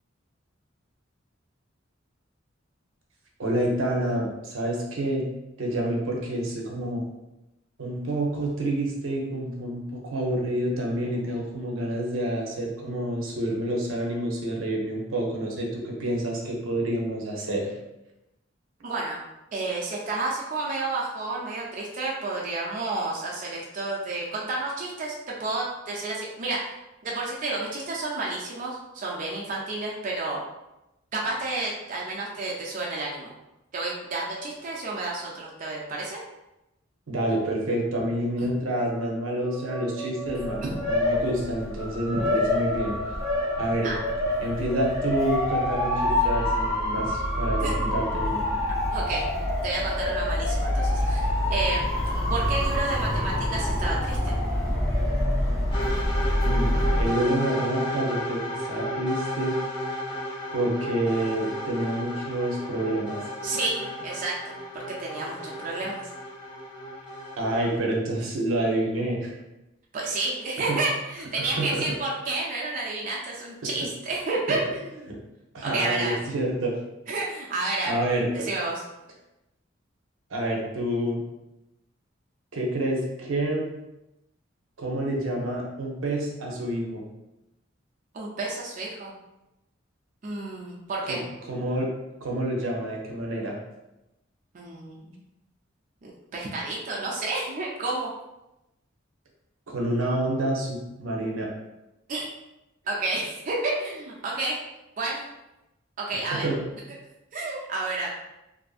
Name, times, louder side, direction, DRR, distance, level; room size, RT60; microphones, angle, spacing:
voice 1, 3.4-5.3 5.6-7.0 7.8-17.7 37.1-43.0 43.6-43.9 44.4-48.5 56.4-59.6 60.5-63.2 67.4-69.3 70.7-70.8 71.4-71.8 74.5-74.6 75.1-75.2 75.5-76.7 77.8-78.5 80.3-81.2 82.5-83.7 84.8-87.0 91.1-91.2 91.5-91.9 92.2-93.6 99.7-101.5 106.3-106.6, right 1 dB, 85° right, -1 dB, 0.6 m, -28 dB
voice 2, 18.8-19.2 19.5-26.6 27.0-30.4 31.1-33.3 33.7-36.2 38.4-38.5 40.6-40.7 43.8-44.0 47.6-47.7 48.9-49.2 49.6-51.9 52.3-54.4 63.4-66.0 69.9-75.1 75.6-76.2 77.1-77.9 78.3-78.8 88.1-89.1 90.2-91.2 94.5-95.2 96.0-98.1 102.1-102.3 102.9-104.6 105.0-105.3 106.0-106.5 107.3-108.1, right 2 dB, 40° right, -3 dB, 0.4 m, -30 dB
sound 1, 39.4-54.1, equal, 90° left, 0.6 m, -39 dB
Motor vehicle (road) / Siren, 40.3-57.1, left 1 dB, 20° right, 0.8 m, -26 dB
sound 2, 55.7-67.8, equal, 25° left, 0.6 m, -33 dB
2.5 x 2.5 x 2.3 m, 0.94 s
head